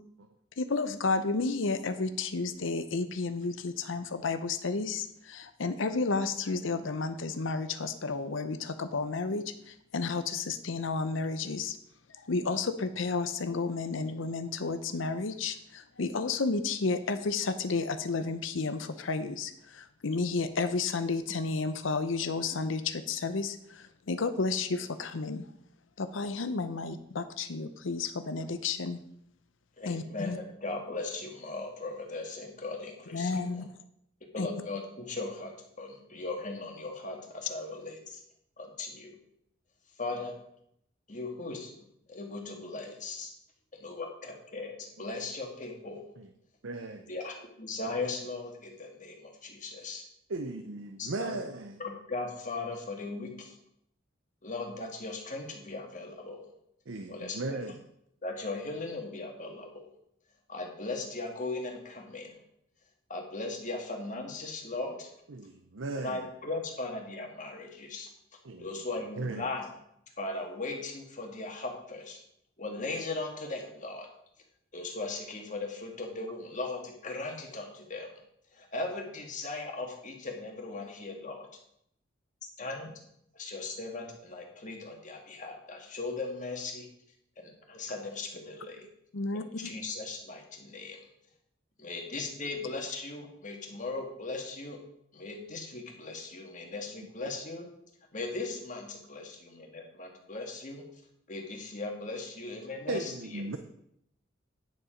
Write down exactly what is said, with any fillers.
People of God, we meet here every Tuesday, eight p m U K time for Bible studies. And every last Tuesday of the month is Marriage Hospital, where we talk about marriage and how to sustain our marriages. We also prepare our single men and women towards marriage. We also meet here every Saturday at eleven p m for prayers. We meet here every Sunday, ten a m for our usual Sunday church service. May God bless you for coming. Papa, I hand my mic back to you, please, for benediction. Amen. Amen. God bless you more, prophetess, and God increase Amen. you. People Amen. of God, put your heart on your hand on your heart as I relate unto you. Father, you who is able to bless and no one can get, bless your people. Amen. Their desires, Lord, in the name of Jesus. Amen. God, Father, for the weak, Lord, that your strength will be available. For the spirit, that your healing will be available. I bless their going and coming. I bless their finances, Lord. Amen. And I bless, Father, their marriages. Amen. Those who are in line, Father, waiting for their helpers, will lays it unto them, Lord. Those who are seeking for the fruit of the womb, Lord, grant it unto them. Every desire of each and every one here, Lord, stand as your servant and I plead on their behalf that show them mercy and answer them speedily. Amen. In Jesus' mighty name. May this day bless you. May tomorrow bless you. May this week bless you. May next week bless you. May this month bless you. May next month bless you. May this year bless you. And may next year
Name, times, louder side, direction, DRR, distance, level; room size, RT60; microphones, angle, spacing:
voice 1, 0.6-11.8 12.2-25.5 26.0-29.0 29.9-30.4 33.1-33.7 34.4-34.5 89.1-89.7, left 4 dB, 85° left, 10 dB, 0.7 m, -32 dB
voice 2, 29.8-33.7 34.3-35.5 35.8-38.2 38.6-39.2 40.0-40.4 41.1-41.7 42.1-43.3 43.8-46.0 47.1-50.0 51.0-51.4 51.8-53.5 54.4-56.4 57.1-57.6 58.2-59.9 60.5-62.4 63.1-65.1 65.9-68.1 68.6-69.6 70.2-72.2 72.6-74.1 74.7-78.1 78.6-81.5 82.6-83.0 83.3-86.9 87.4-88.8 89.3-91.0 91.8-94.8 95.1-97.7 98.1-100.8 101.3-103.1, left 3 dB, 40° left, 2 dB, 1.8 m, -38 dB
voice 3, 46.6-47.0 50.3-51.8 56.9-57.8 65.3-66.3 68.4-68.8 69.2-69.4 102.9-103.6, right 2 dB, 80° right, 6 dB, 0.7 m, -37 dB
9.5 x 7.1 x 5.1 m, 0.73 s
head